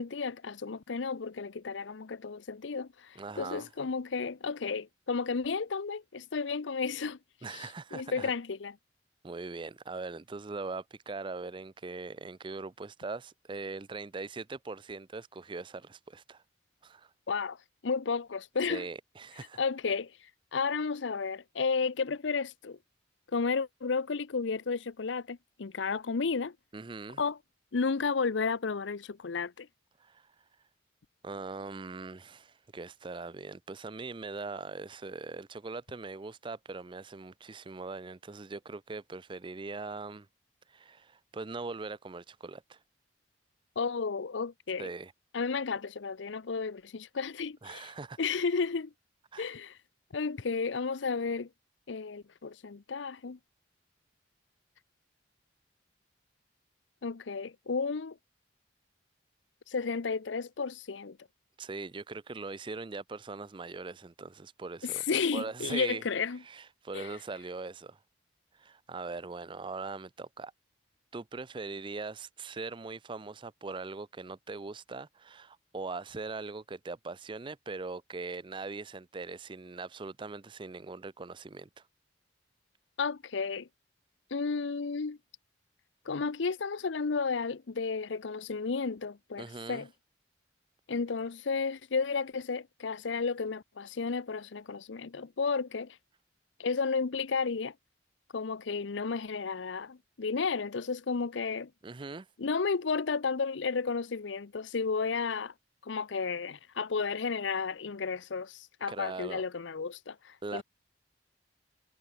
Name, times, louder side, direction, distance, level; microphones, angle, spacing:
voice 1, 0.0-7.2 7.5-8.7 17.3-17.6 17.8-18.9 19.6-20.1 20.5-22.8 23.3-26.5 27.2-27.4 27.7-29.7 43.8-44.9 45.3-47.9 48.2-48.9 49.4-49.8 50.1-51.5 51.9-53.4 57.0-58.2 59.7-61.2 64.8-66.4 66.9-67.2 83.0-83.7 84.3-85.2 86.1-89.9 90.9-96.0 96.6-97.7 98.3-101.7 102.4-105.5 105.8-110.6, left 5 dB, 75° left, 0.7 m, -32 dB
voice 2, 3.2-3.7 7.4-8.3 9.2-16.4 16.8-17.1 18.7-19.6 26.7-27.2 30.0-30.3 31.2-40.3 40.7-42.8 44.8-45.1 47.6-48.2 49.3-49.5 61.6-65.0 65.3-66.0 66.4-68.0 68.5-70.5 71.1-81.8 89.4-89.9 101.8-102.3 108.9-109.4 110.4-110.6, right 3 dB, 25° right, 0.5 m, -41 dB
head